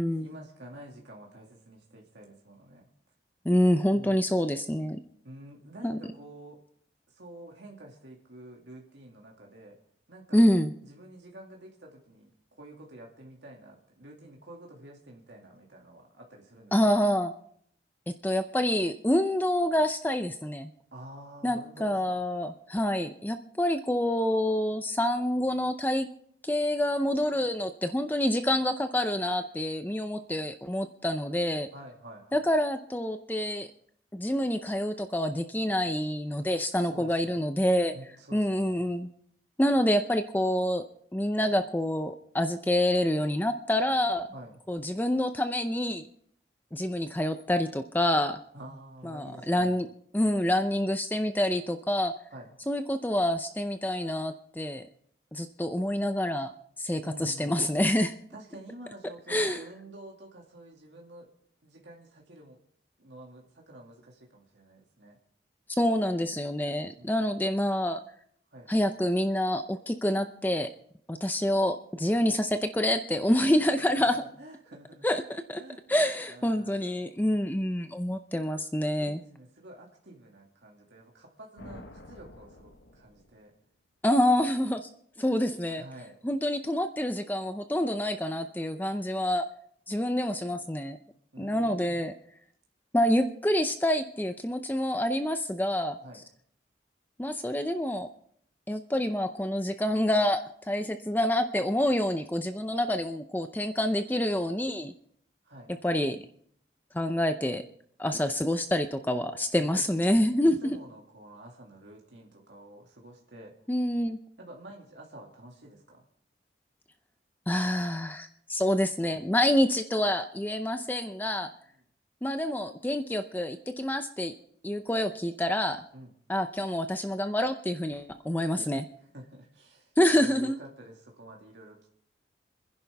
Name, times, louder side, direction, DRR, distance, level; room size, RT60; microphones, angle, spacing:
voice 1, 0.2-2.9 3.9-4.3 5.2-6.6 7.1-9.8 10.1-10.5 10.8-12.3 12.6-17.0 20.9-22.2 31.7-32.5 36.9-37.4 37.9-38.8 44.3-44.6 48.5-49.8 52.3-52.5 57.0-57.6 58.3-61.3 61.6-62.6 63.0-65.2 67.0-67.2 68.5-68.8 73.4-75.1 75.5-75.8 76.3-77.0 79.0-83.5 85.7-86.2 91.3-92.0 96.0-96.2 105.4-105.7 109.6-110.0 110.4-113.6 114.4-116.0 121.4-121.8 125.9-126.1 129.0-129.9 130.2-131.9, right 1 dB, 80° right, -1 dB, 2.3 m, -49 dB
voice 2, 3.4-5.0 5.8-6.0 10.3-10.7 16.7-17.3 18.1-20.7 21.4-26.1 26.4-31.7 32.3-33.7 34.1-37.9 38.3-39.1 39.6-40.8 41.1-44.3 44.7-46.0 46.7-48.4 49.0-49.9 50.1-52.1 52.7-54.8 55.3-56.5 56.8-58.1 59.3-59.6 65.7-68.0 68.7-70.7 71.1-74.2 75.0-75.6 75.9-79.2 84.0-84.9 85.2-85.8 86.2-89.4 89.9-91.0 91.4-92.1 92.9-96.0 97.2-98.1 98.7-100.4 100.7-104.9 105.8-106.2 106.9-107.6 108.0-110.8 113.7-114.2 117.5-121.5 122.2-124.3 124.6-125.8 126.3-128.8 130.0-130.6, left 1 dB, 10° left, 8 dB, 0.5 m, -27 dB
sound 1, 81.6-83.7, left 1 dB, 75° left, 1.4 m, -49 dB
27.0 x 10.5 x 3.4 m, 0.65 s
head